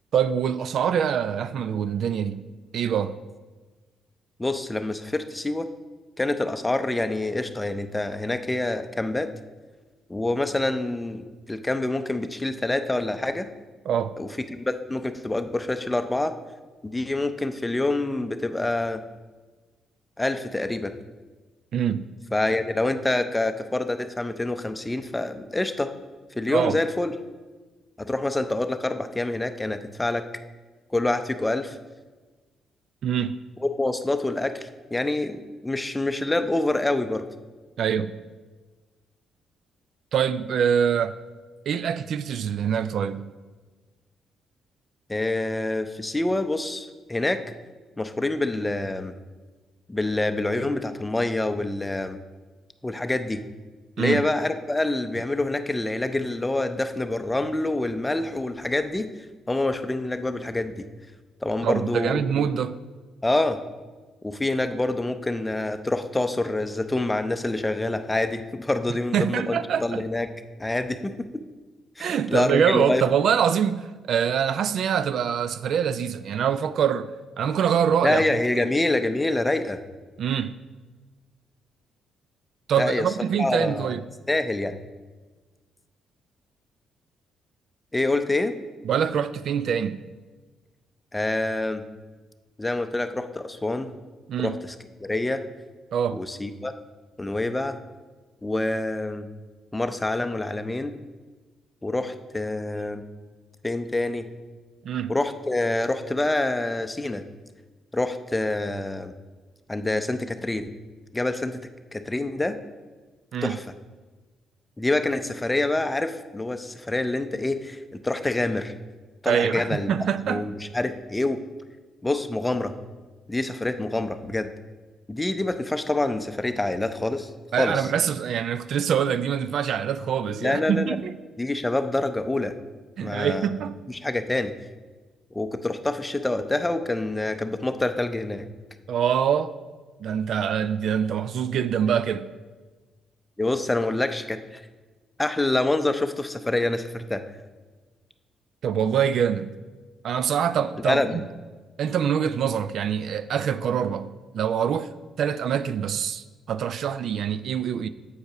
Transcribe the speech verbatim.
طيب والاسعار يا احمد والدنيا دي ايه بقى؟ بص، لما سافرت سيوة كانت الأسعار يعني قشطة. يعني انت هناك هي كامبات، ومثلا الكامب ممكن بتشيل ثلاثة ولا حاجة، اه. وفي كامبات ممكن تبقى أكبر شوية تشيل أربعة. دي ممكن في اليوم بتبقى ألف تقريبا. امم. فيعني لو انت ك- كفرد هتدفع مئتين وخمسين فقشطة في اليوم زي اه. الفل. هتروح مثلا تقعد لك أربع أيام هناك، يعني هتدفع لك كل واحد فيكم ألف. امم. والمواصلات والأكل يعني مش مش اللي هي الأوفر قوي برضه. ايوه. طيب آه ايه الاكتيفيتيز اللي هناك طيب؟ آه، في سيوة بص هناك مشهورين بال بال بالعيون بتاعت المية وال والحاجات دي، اللي هي بقى امم. عارف بقى اللي بيعملوا هناك العلاج اللي هو الدفن بالرمل والملح والحاجات دي. هم مشهورين هناك بقى بالحاجات دي طبعا طب ده برضو. جامد موت ده. اه. وفي هناك برضو ممكن آه، تروح تعصر الزيتون مع الناس اللي شغالة عادي برضو دي من ضمن الأنشطة اللي هناك عادي. لا طب ده جامد راجل والله. طب واقف. والله العظيم. آه انا حاسس ان هي هتبقى سفريه لذيذه، يعني انا بفكر انا ممكن اغير رايي لا على هي هي فكره. جميلة جميلة رايقة. امم. طب لا هي رحت فين تاني الصراحة طيب؟ تستاهل يعني. ايه قلت ايه؟ بقول لك رحت فين تاني؟ آه، زي ما قلت لك رحت أسوان، ورحت امم. اسكندرية، اه. وسيوة، ونويبع، و- ومرسى علم والعلمين. ورحت آه، فين تاني؟ ورحت امم. آه، رحت بقى سينا. رحت آه، عند سانت كاترين، جبل سانت كاترين ده امم. تحفة. دي بقى كانت سفرية بقى، عارف اللي هو السفرية اللي انت ايه، انت رحت غامر طالع ايوه. جبل بقى ومش عارف ايه و... بص مغامرة. دي سفرية مغامرة بجد. دي دي ما تنفعش طبعا سفرية عائلات خالص انا خالص. بحس يعني انا كنت لسه اقول لك دي ما تنفعش عائلات خالص لا لا لا يعني. لا، دي شباب درجة أولى، ما ايوه. مش حاجة تاني. وكنت رحتها في الشتاء وقتها، وكان كانت بتمطر تلج هناك. اه. ده انت ده انت محظوظ جدا بقى كده. بص انا ما اقولكش، كانت احلى منظر شفته في سفرية انا سافرتها. طب والله جامد. انا بصراحه طب لا طب انت لا. انت من وجهه نظرك يعني اخر قرار بقى، لو هروح ثلاث اماكن بس هترشح لي يعني ايه وايه وايه؟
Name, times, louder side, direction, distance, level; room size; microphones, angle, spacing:
voice 1, 0.1-2.5 2.7-3.2 13.9-14.1 21.7-22.1 26.5-26.8 33.0-33.4 37.8-38.1 40.1-41.2 41.7-43.3 54.0-54.3 61.6-62.8 69.1-70.1 72.0-78.2 78.6-78.7 80.2-80.6 82.7-84.0 88.8-90.0 94.3-94.6 95.9-96.2 104.8-105.1 113.3-113.6 119.3-120.5 127.5-131.1 133.0-133.8 138.9-139.5 140.0-142.3 148.6-149.5 150.0-151.2 151.8-154.9 155.2-157.9, right 8 dB, 65° right, 0.3 m, -25 dB
voice 2, 4.4-5.7 6.2-9.3 10.1-13.5 14.2-16.3 16.8-19.0 20.2-20.9 22.3-25.9 26.4-27.1 28.0-30.3 30.9-31.8 33.6-37.3 45.1-47.4 48.0-49.2 49.9-52.2 52.8-53.4 54.0-59.1 59.5-60.9 61.4-62.5 63.2-63.6 64.2-70.3 70.6-71.4 72.0-73.0 78.0-79.8 82.8-83.1 83.4-83.9 84.3-84.8 87.9-88.5 91.1-91.8 92.6-93.9 94.4-94.7 95.0-95.4 96.1-96.7 97.2-97.8 98.4-99.3 99.7-100.9 101.8-103.0 103.6-104.3 105.1-107.2 107.9-109.1 109.7-110.7 111.1-111.6 111.9-112.6 113.4-113.6 114.8-118.7 119.2-119.9 120.3-121.4 122.0-122.7 123.3-124.5 125.1-127.3 127.6-127.7 130.3-131.0 131.4-132.6 133.0-133.5 133.9-134.5 135.3-138.5 143.4-144.6 145.2-147.2 150.9-151.2, left 2 dB, 15° left, 0.5 m, -26 dB
8.1 x 5.2 x 4.9 m
cardioid pair, 90°, 0 cm